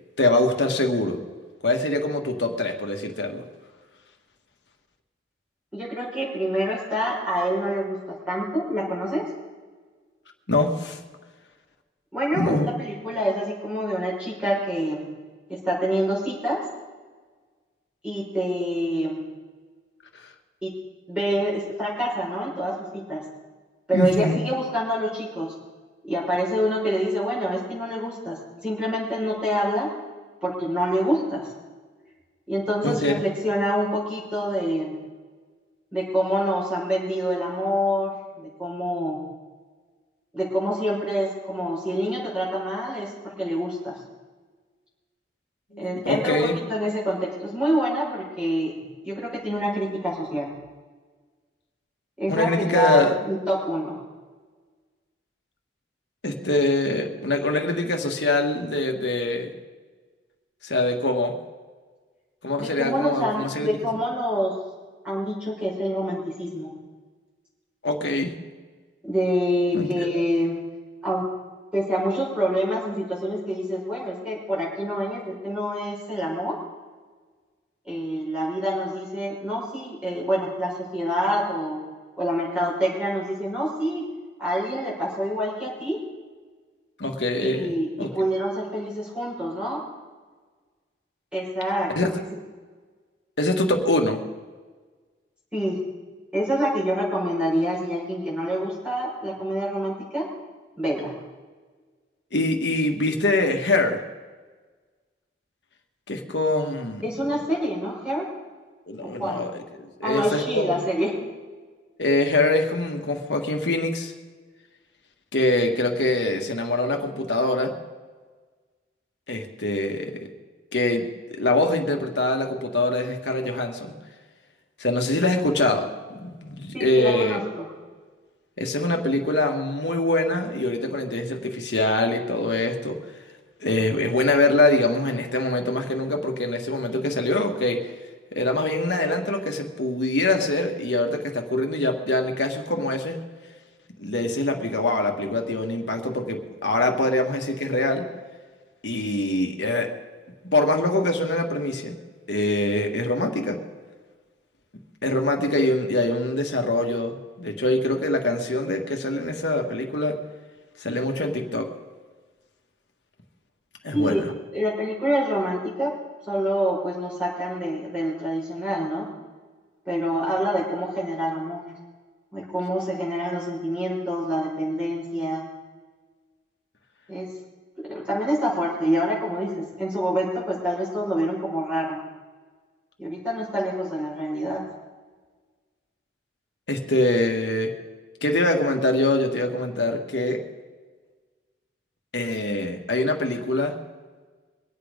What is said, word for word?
te va a gustar seguro. ¿Cuál sería como tu top tres, por decirte algo? Yo creo que primero está A él no le gusta tanto. ¿La conoces? No, Bueno, pues esta no. película es así como de una chica que está teniendo citas y te y ve, fracasa, ¿no? En todas sus citas. Pero ella sigue buscando a los chicos y aparece uno que le dice, bueno, es que no le gustas, simplemente no te habla porque no le gustas. Y entonces Ok. reflexiona un poquito de, de cómo nos han vendido el amor, de cómo, de cómo siempre es como si el niño te trata mal es porque le gustas. En- Ok. Entra un poquito en ese contexto. Es muy buena porque yo creo que tiene una crítica social. Una Esa sería crítica, el top uno. este, una, una crítica social de, de, o sea, de cómo, cómo De sería, cómo nos cómo, cómo se han, de crítica. cómo nos han dicho que es el romanticismo. Ok, De entiendo. que, aunque pese a muchos problemas en situaciones que dices, bueno, es que por aquí no es, este no es el amor, eh, la vida nos dice, no, sí, eh, bueno, la sociedad o, o la mercadotecnia nos dice, no, sí, a alguien le pasó igual que a ti Ok, y, y ok. pudieron ser felices juntos, ¿no? Esa Ese, creo que es, ese es tu top uno. sí, esa es la que yo recomendaría si hay alguien que no le gusta la comedia romántica, vela. Y, y viste Hair, que es Es con... una serie, ¿no? ¿Hair? ¿O No, no, cuál? Ah, no, es esa es She, la con... serie. eh, Hair es con, con Joaquín Phoenix, que creo que se enamoró de una computadora, este, que la voz interpretada de la computadora es Scarlett Johansson. O sea, no sé si la has escuchado. Sí, sí, la Eh, conozco. Esa es una película muy buena y ahorita con la inteligencia artificial y todo esto, eh, es buena verla, digamos, en este momento más que nunca porque en ese momento que salió, ok, era más bien en adelante lo que se pudiera hacer y ahorita que está ocurriendo ya, ya en casos como ese, le dices la película, wow, la película tiene un impacto porque ahora podríamos decir que es real y eh, por más loco que suene la premisa, eh, es romántica. Es romántica y, un- y hay un desarrollo. De hecho, ahí creo que la canción de, que sale en esa película sale mucho en TikTok. Es buena. Sí, la película es romántica, solo pues nos sacan de, de lo tradicional, ¿no? Pero habla de cómo generar amor, de cómo se generan los sentimientos, la dependencia. Es, también está fuerte y ahora como dices, en su momento pues tal vez todos lo vieron como raro y ahorita no está lejos de la realidad. Este, ¿qué te iba a comentar yo? Yo te iba a comentar que eh, hay una película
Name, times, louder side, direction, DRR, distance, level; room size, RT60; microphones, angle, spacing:
voice 1, 0.2-1.2 1.6-3.4 10.5-11.0 12.3-12.7 23.9-24.4 32.8-33.2 45.7-46.5 52.3-53.2 56.2-59.5 60.6-61.3 62.4-63.7 67.8-68.3 69.7-70.0 87.0-88.1 91.9-92.1 93.4-94.2 102.3-104.0 106.1-107.0 108.9-109.5 109.8-110.8 112.0-114.1 115.3-117.7 119.3-120.3 120.7-121.0 121.3-123.9 124.8-127.4 128.6-133.0 133.6-137.8 138.3-143.2 144.0-148.0 148.8-149.9 150.5-152.0 152.3-153.6 155.0-160.2 160.8-161.7 163.8-164.3 186.7-187.7 188.2-190.4 192.1-193.8, left 2 dB, 75° left, 3 dB, 1.7 m, -24 dB
voice 2, 5.7-9.3 12.1-15.1 15.5-16.6 18.0-19.3 20.6-20.7 21.1-23.2 23.9-25.5 26.0-29.9 30.4-31.5 32.5-35.0 35.9-39.2 40.3-44.0 45.8-48.7 49.0-50.5 52.2-54.0 62.6-64.6 65.0-66.8 69.0-70.6 71.0-71.3 71.7-76.6 77.8-81.8 82.2-84.1 84.4-86.0 87.4-89.8 91.3-92.3 95.5-95.8 96.3-100.3 100.8-101.1 107.0-108.3 109.0-109.5 110.0-111.1 126.7-127.7 163.9-164.2 164.5-165.9 166.3-169.1 169.9-171.7 172.3-175.5 177.1-177.3 177.9-182.0 183.0-184.6, equal, 5° right, -6 dB, 5.7 m, -26 dB
23.5 x 8.5 x 5.2 m, 1.4 s
head